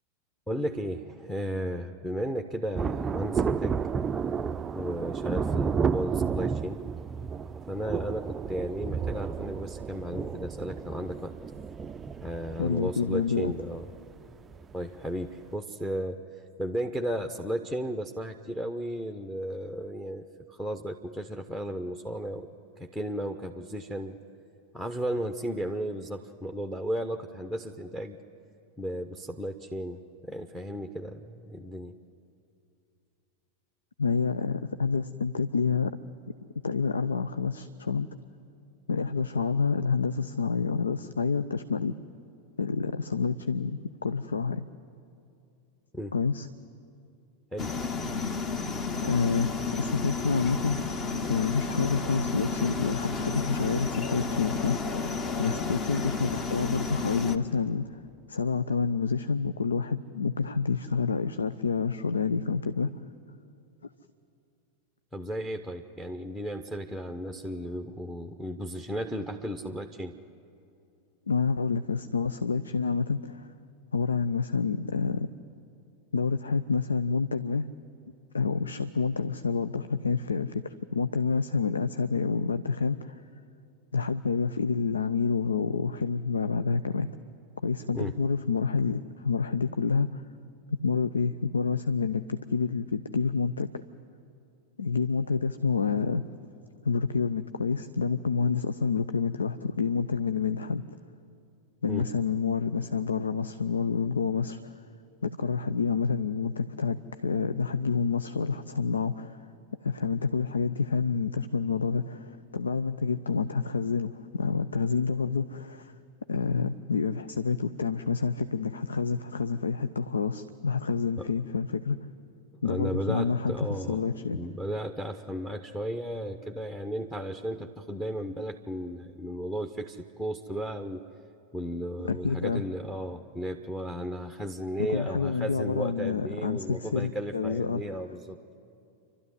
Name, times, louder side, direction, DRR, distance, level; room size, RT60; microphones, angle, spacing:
voice 1, 0.5-3.8 4.7-6.8 7.7-11.3 12.2-13.9 14.7-22.5 22.8-24.2 24.7-28.2 28.8-32.0 45.9-46.1 47.5-47.8 55.6-55.7 65.1-70.2 87.9-88.2 101.9-102.1 121.2-121.3 122.6-124.0 124.3-131.1 131.5-138.4, equal, 5° left, 6 dB, 0.9 m, -34 dB
Thunder, 2.8-14.8 15.0-15.1, right 6 dB, 20° right, 0.4 m, -32 dB
voice 2, 12.6-13.5 34.0-35.9 36.6-38.1 38.9-41.9 42.6-44.6 46.1-46.5 49.0-49.5 49.8-50.8 51.3-54.8 55.4-57.8 58.3-62.9 71.3-73.5 73.9-75.3 76.1-77.6 78.3-83.2 83.9-87.1 87.6-90.2 90.7-93.7 94.8-96.2 96.8-100.8 101.8-104.7 105.2-109.4 109.8-115.9 116.3-122.0 122.6-124.4 132.0-132.6 134.8-137.8, left 5 dB, 75° left, 12 dB, 0.5 m, -28 dB
sound 1, 47.6-57.4, left 4 dB, 30° left, 1.3 m, -32 dB
29.5 x 12.5 x 9.6 m, 2.6 s
figure-of-eight pair, 90°, 0 cm